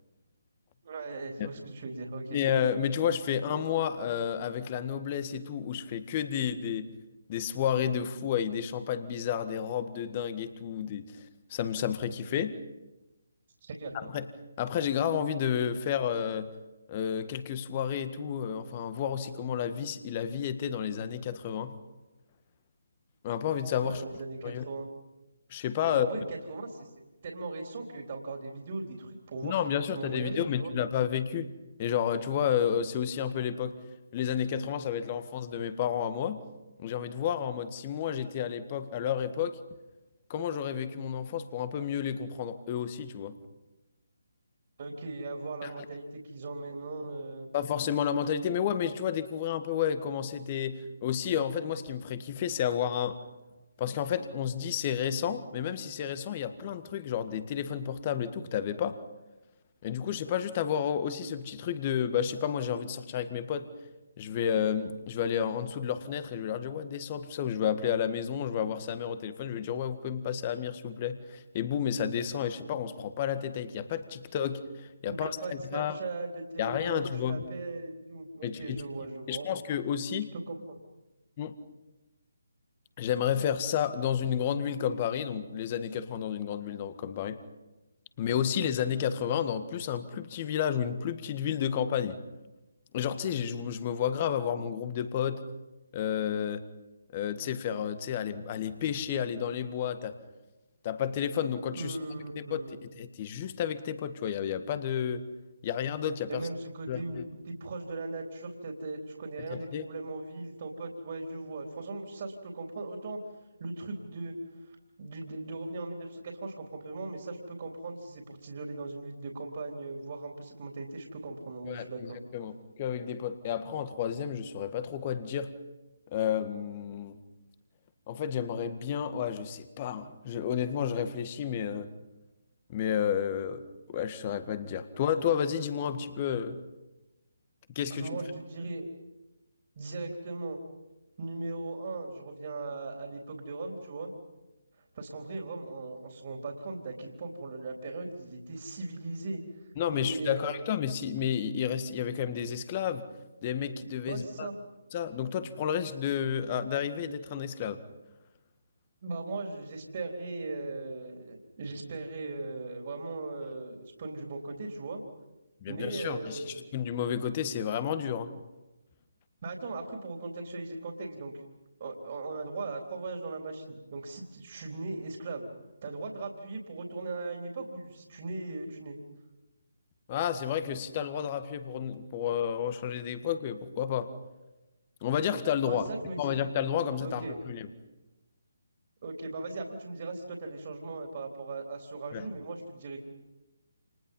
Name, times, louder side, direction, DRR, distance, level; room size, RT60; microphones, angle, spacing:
voice 1, 0.8-2.4 13.6-14.0 23.8-24.9 25.9-26.9 27.2-30.7 44.8-47.5 75.1-79.6 80.5-80.8 101.8-102.7 106.3-113.2 113.6-114.3 114.7-122.2 137.9-138.9 139.8-140.6 141.2-144.1 144.9-149.4 149.9-150.7 154.1-154.6 159.0-165.0 165.7-166.7 169.4-171.3 171.8-175.5 175.8-179.0 185.7-186.4 187.0-187.4 189.0-193.0, right 3 dB, 40° right, 2 dB, 3.8 m, -38 dB
voice 2, 2.3-6.9 7.3-11.2 11.5-12.6 14.1-14.3 14.6-16.5 16.9-21.8 23.2-24.0 24.4-24.6 25.5-26.1 29.4-31.5 31.8-33.8 34.1-36.4 36.8-39.6 40.3-43.4 45.6-45.7 47.5-53.2 53.8-59.0 59.8-63.7 64.2-76.0 76.6-77.4 78.4-78.8 79.3-80.3 81.4-81.6 83.0-87.4 88.2-92.2 92.9-95.4 95.9-96.6 97.1-100.1 100.8-102.0 102.4-105.2 105.6-106.4 106.9-107.2 109.5-109.8 121.7-125.5 126.1-127.2 128.1-131.9 132.7-133.6 133.9-136.6 137.8-138.1 149.8-153.0 153.4-154.5 154.9-157.8 165.6-166.4 166.7-168.3 180.1-184.1 185.0-185.9 186.2-187.6 192.1-192.2, left 8 dB, 25° left, 11 dB, 1.8 m, -31 dB
29.5 x 29.0 x 5.6 m, 1.1 s
figure-of-eight pair, 145°, 0 cm